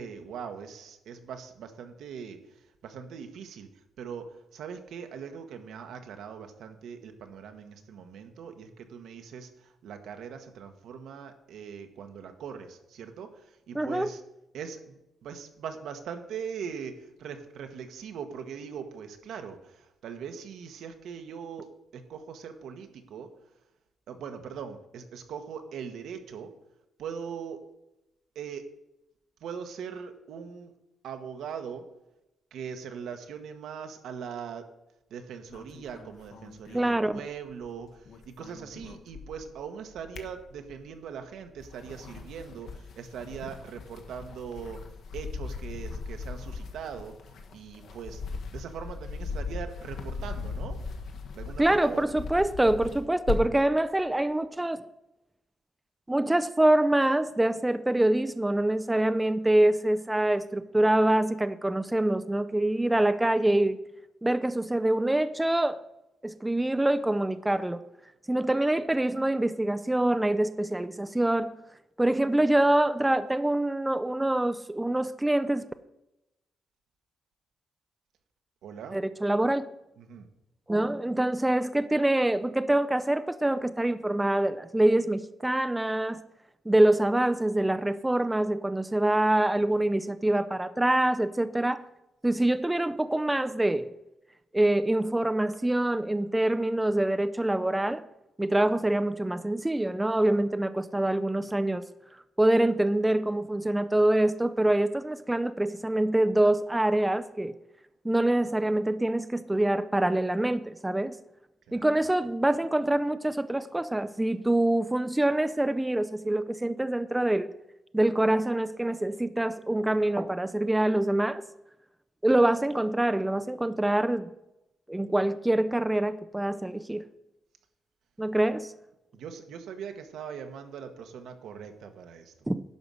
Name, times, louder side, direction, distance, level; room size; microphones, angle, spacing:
voice 1, 0.0-3.7 4.0-14.2 14.5-23.3 24.1-26.5 27.0-27.6 28.3-28.7 29.4-30.7 31.0-31.8 32.5-34.6 35.1-44.8 45.1-47.2 47.5-48.2 48.5-50.8 51.3-52.0 78.6-79.0 80.0-80.3 111.7-112.0 129.1-132.5, right 7 dB, 85° right, 1.3 m, -41 dB
voice 2, 13.7-14.1 36.7-37.2 51.6-54.8 56.1-63.8 64.2-65.8 66.2-67.8 68.3-71.5 72.0-75.7 78.9-79.7 80.7-86.2 86.7-91.8 92.2-93.9 94.5-98.0 98.4-101.9 102.4-107.5 108.0-111.2 111.7-117.5 117.9-121.4 122.2-124.3 124.9-127.1 128.2-128.7 132.5-132.6, right 1 dB, 10° right, 0.4 m, -25 dB
sound 1, 35.5-37.7 37.9-39.5 39.9-40.9 41.5-53.7, left 4 dB, 65° left, 1.3 m, -38 dB
11.0 x 5.4 x 6.3 m
cardioid pair, 140°, 0 cm